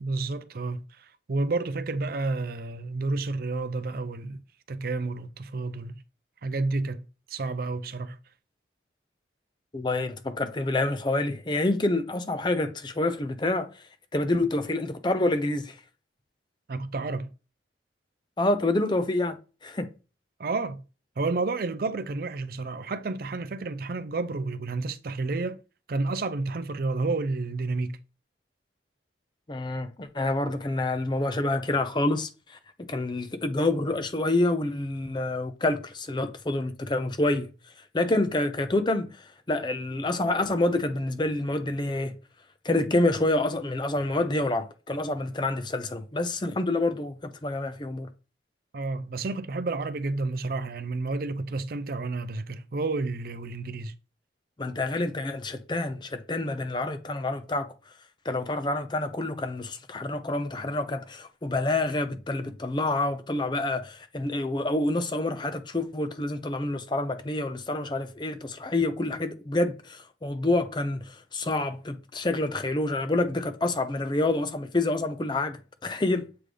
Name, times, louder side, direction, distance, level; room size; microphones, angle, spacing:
voice 1, 0.0-4.4 4.7-5.9 6.4-8.2 16.7-17.3 20.4-20.8 21.2-25.6 25.9-28.0 48.7-53.9, right 3 dB, 50° right, 0.5 m, -30 dB
voice 2, 9.7-13.7 14.1-15.8 18.4-19.4 19.6-19.9 29.5-32.6 32.9-37.5 37.9-42.2 42.6-48.1 54.6-57.7 58.2-76.3, left 2 dB, 25° left, 0.6 m, -27 dB
7.7 x 3.7 x 3.4 m
head